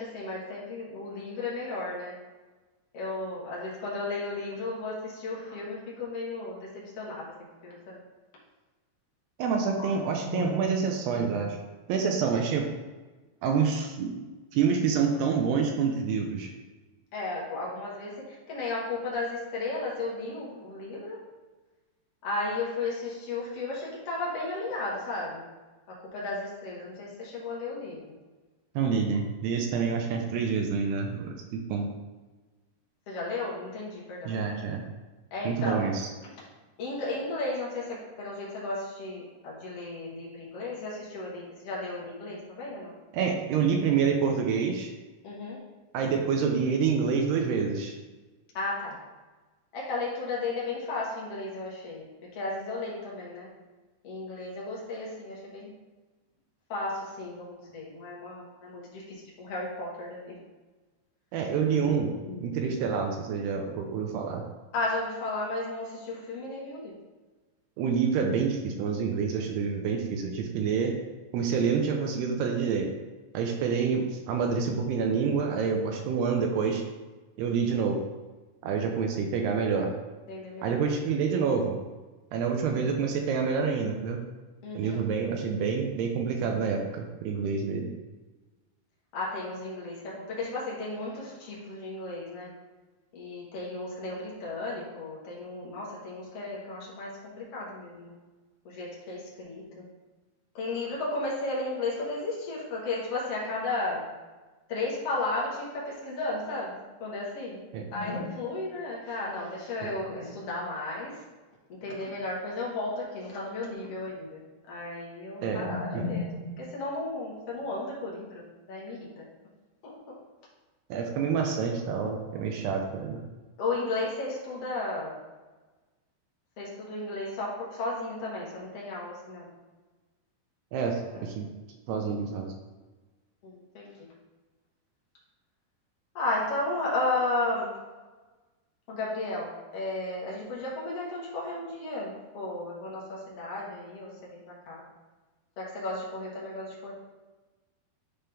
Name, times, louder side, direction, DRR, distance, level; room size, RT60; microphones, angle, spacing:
voice 1, 0.0-2.2 2.9-7.3 7.6-8.0 9.8-11.3 17.1-21.2 22.2-25.4 25.9-28.0 33.1-34.3 35.3-35.9 36.8-42.9 43.5-43.7 45.2-45.6 48.5-49.0 49.7-53.5 54.0-55.7 56.7-60.3 61.7-61.9 62.2-62.5 64.7-66.9 80.3-80.8 84.6-85.0 89.1-92.5 93.1-98.2 98.6-99.8 100.5-104.1 104.7-107.6 107.9-111.2 111.7-114.4 114.7-119.2 119.8-119.9 122.0-122.4 123.6-125.1 126.6-129.5 131.1-131.3 133.4-134.1 136.1-137.7 138.9-144.4 144.7-144.8 145.6-146.9, left 2 dB, 60° left, -5 dB, 1.6 m, -34 dB
voice 2, 9.4-11.6 11.9-12.6 13.4-14.2 14.5-16.5 28.8-31.9 34.3-34.8 35.5-35.9 43.1-44.9 45.9-47.9 61.3-62.1 62.4-64.4 67.8-70.9 71.3-72.9 73.3-76.8 77.4-78.0 78.6-79.9 80.6-81.8 82.3-84.2 84.8-87.9 107.7-107.9 115.4-116.1 120.9-123.2 130.7-131.5 131.9-132.5, right 6 dB, 80° right, 2 dB, 2.6 m, -27 dB
10.0 x 3.7 x 3.4 m, 1.2 s
omnidirectional pair, 4.8 m